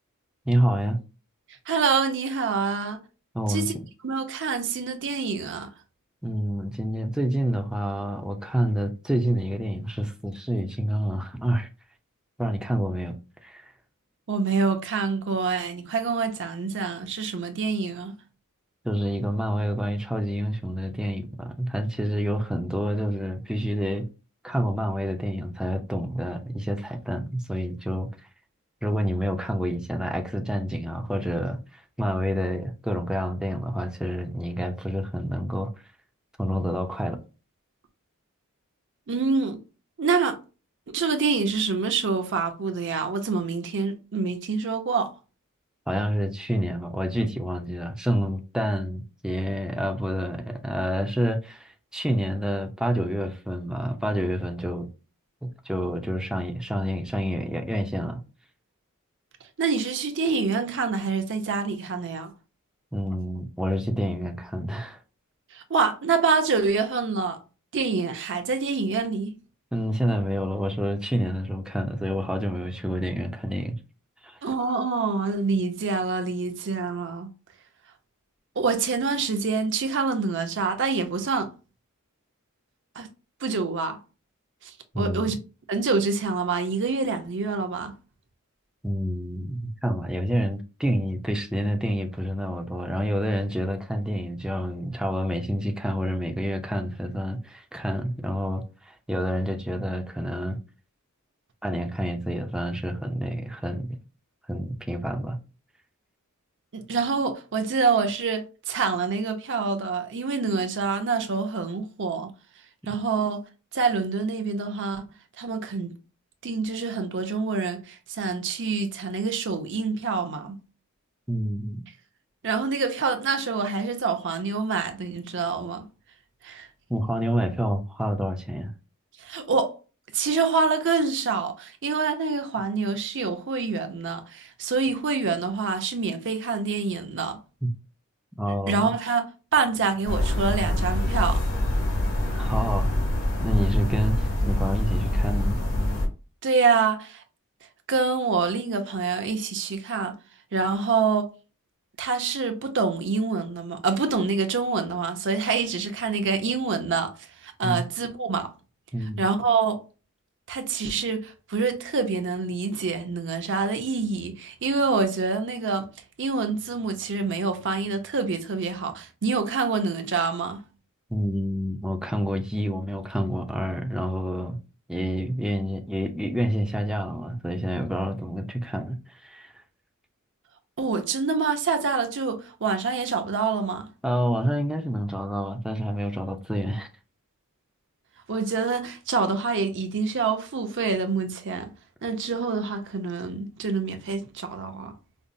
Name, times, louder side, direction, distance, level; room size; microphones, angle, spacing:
voice 1, 0.5-1.0 3.3-3.7 6.2-11.7 12.4-13.1 13.4-13.7 18.8-24.1 24.4-28.1 28.8-35.7 36.4-37.2 45.9-54.9 55.4-58.2 62.9-65.0 69.7-73.8 74.2-74.4 84.9-85.3 88.8-100.6 101.6-104.0 104.5-105.4 121.3-121.8 126.9-128.7 137.6-137.7 138.4-138.8 142.4-142.9 143.4-145.6 157.6-157.9 158.9-159.2 171.1-174.6 174.9-179.5 184.0-186.9, equal, 5° right, 0.4 m, -28 dB
voice 2, 1.7-3.0 3.5-3.7 4.0-5.7 14.3-18.1 39.1-39.6 40.0-40.4 40.9-45.1 59.6-62.3 65.5-67.4 67.7-69.4 74.4-77.3 78.6-81.5 83.0-83.1 83.4-84.0 84.6-85.4 85.7-87.9 106.7-112.3 112.9-113.4 113.7-115.1 115.4-115.9 116.4-120.6 122.4-125.8 126.4-126.7 129.2-129.8 130.1-137.4 138.7-141.4 146.4-147.2 147.9-150.1 150.5-151.3 152.0-157.1 157.4-158.5 159.2-159.8 160.5-165.9 166.2-170.6 180.8-183.9 188.3-191.7 192.0-194.9, right 4 dB, 60° right, 0.6 m, -26 dB
sound 1, 140.0-146.1, left 1 dB, 75° left, 1.6 m, -25 dB
5.2 x 2.0 x 2.5 m
head